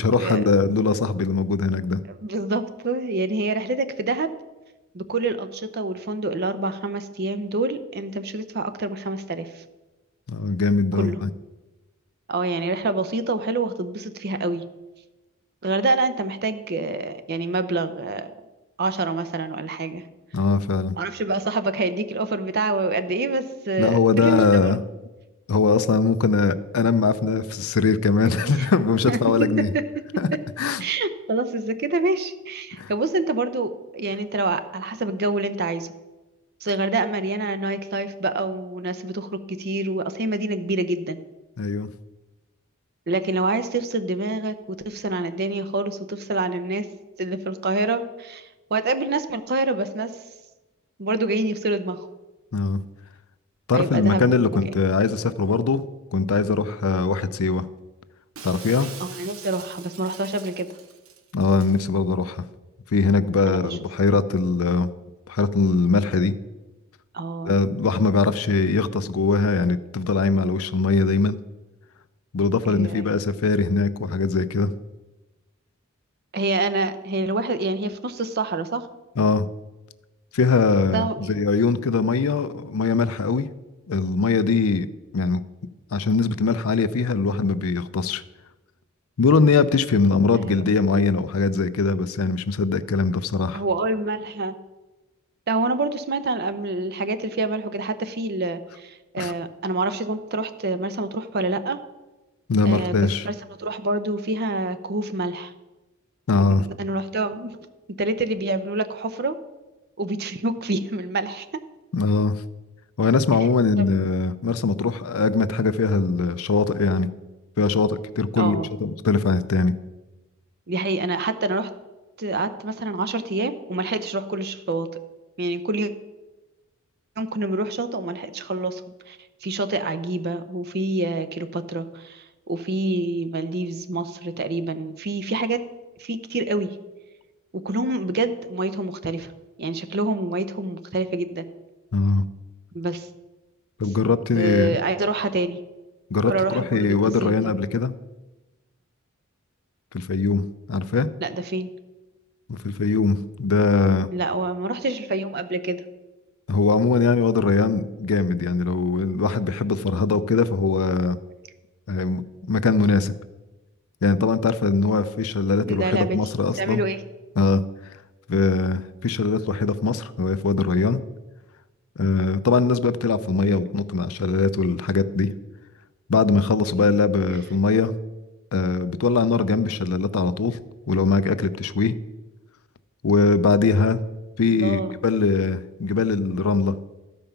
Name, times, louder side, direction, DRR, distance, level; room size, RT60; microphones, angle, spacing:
voice 1, 0.0-2.0 10.3-11.3 20.3-21.0 23.8-24.8 25.5-29.7 30.2-30.3 30.6-30.8 32.8-32.9 41.6-41.9 52.5-52.8 53.7-55.8 56.1-57.7 58.4-58.9 61.3-62.5 62.9-64.9 65.3-66.3 67.5-71.4 72.3-74.7 79.2-79.5 80.3-83.5 83.9-84.9 85.1-85.4 85.9-88.2 89.2-93.6 99.2-99.3 102.5-103.2 106.3-106.7 111.9-112.4 113.0-117.1 117.6-119.7 141.9-142.2 143.8-144.8 146.1-147.9 149.9-151.1 152.5-154.1 156.5-161.2 161.9-163.1 164.0-166.8 167.4-167.6 168.3-171.0 172.0-175.3 176.1-177.9 178.5-180.6 180.9-181.9 183.0-184.0 184.4-186.8, left 4 dB, 85° left, 15 dB, 0.5 m, -21 dB
voice 2, 2.1-4.3 4.9-9.6 10.9-11.2 12.3-14.6 15.6-18.3 18.8-20.0 21.0-24.6 28.2-28.7 29.0-29.8 30.8-35.9 36.6-41.2 43.1-44.6 44.8-46.9 47.2-50.1 51.0-52.0 53.7-54.2 59.0-60.7 63.4-63.8 67.1-67.6 72.7-73.2 76.3-78.9 80.9-81.3 90.4-90.6 93.5-94.5 95.5-101.8 102.6-103.3 103.6-105.5 106.6-107.6 108.0-109.4 110.0-111.5 113.8-113.9 118.4-118.7 120.7-121.7 122.2-124.9 125.4-125.9 127.2-128.8 129.1-135.6 136.0-136.7 137.6-139.3 139.6-141.4 142.7-143.1 144.3-145.6 146.3-147.5 151.2-151.7 154.1-155.8 165.7-166.2 166.6-167.0 173.4-173.7 184.5-184.9, right 2 dB, 50° right, 12 dB, 0.7 m, -26 dB
Shatter, 58.3-61.8, right 7 dB, 75° right, 1.0 m, -43 dB
13.5 x 5.3 x 5.8 m, 1.1 s
head